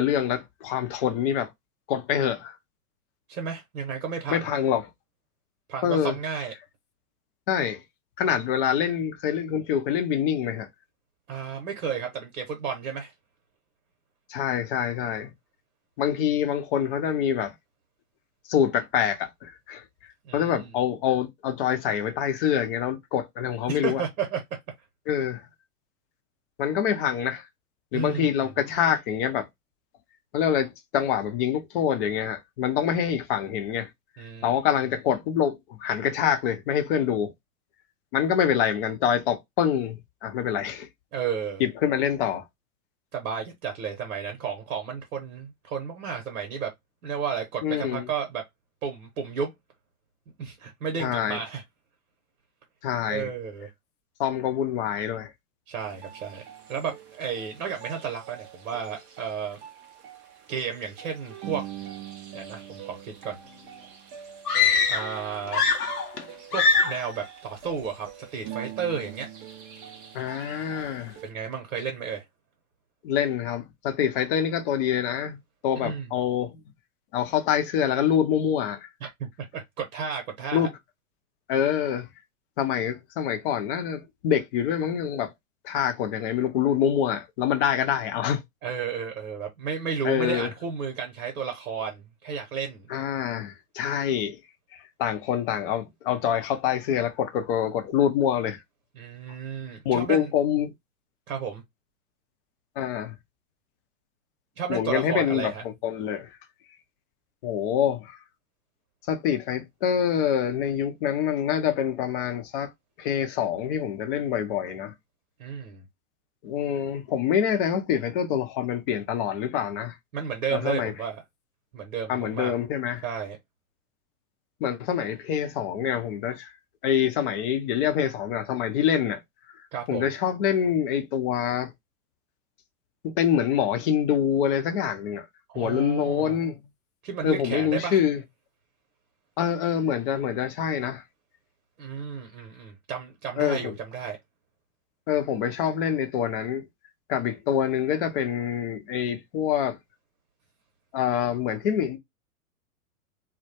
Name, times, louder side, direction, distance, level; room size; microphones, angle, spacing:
voice 1, 0.0-1.5 1.9-2.6 4.3-4.9 5.8-6.1 7.5-7.8 8.2-10.7 14.3-15.3 16.0-17.5 18.5-19.8 20.3-24.0 25.1-25.4 26.6-27.5 27.9-29.5 30.3-33.9 34.4-37.3 38.1-40.9 41.6-42.4 47.6-48.1 51.0-51.4 52.8-53.3 54.2-55.3 70.1-71.2 73.0-75.4 75.6-76.6 77.1-78.9 80.5-80.7 81.5-82.1 82.6-85.3 85.6-88.4 90.0-90.5 92.9-94.4 94.7-98.6 99.8-100.7 102.8-103.1 104.7-106.3 107.4-108.2 109.1-112.7 113.0-114.9 116.4-120.0 120.5-120.9 122.1-123.0 124.6-126.5 126.8-129.2 129.5-131.7 133.0-135.2 135.6-136.6 137.2-138.2 139.4-141.0 143.4-143.7 145.1-146.7 147.1-149.8 150.9-152.0, left 9 dB, 40° left, 0.6 m, -26 dB
voice 2, 3.3-4.5 5.7-6.5 11.3-13.1 20.3-20.7 23.7-24.6 27.9-28.5 34.2-34.6 41.1-41.6 43.1-46.7 47.0-48.5 48.8-49.5 50.4-51.6 53.1-53.7 55.7-56.4 56.7-59.6 60.5-61.7 62.3-63.4 64.9-65.6 66.5-69.3 71.2-72.2 75.8-76.1 79.0-80.7 88.6-92.9 99.0-100.3 101.3-101.6 104.6-105.6 115.4-115.9 120.1-121.2 121.7-122.5 123.0-123.4 129.7-130.1 135.5-136.3 137.0-138.0 141.8-144.2, right 6 dB, 70° right, 0.9 m, -32 dB
sound 1, 55.8-71.3, right 10 dB, 20° right, 0.4 m, -44 dB
sound 2, 64.5-65.2 65.5-66.2 66.5-67.1, left 5 dB, 90° left, 0.7 m, -22 dB
2.2 x 2.1 x 2.8 m
hypercardioid pair, 110°, 45 cm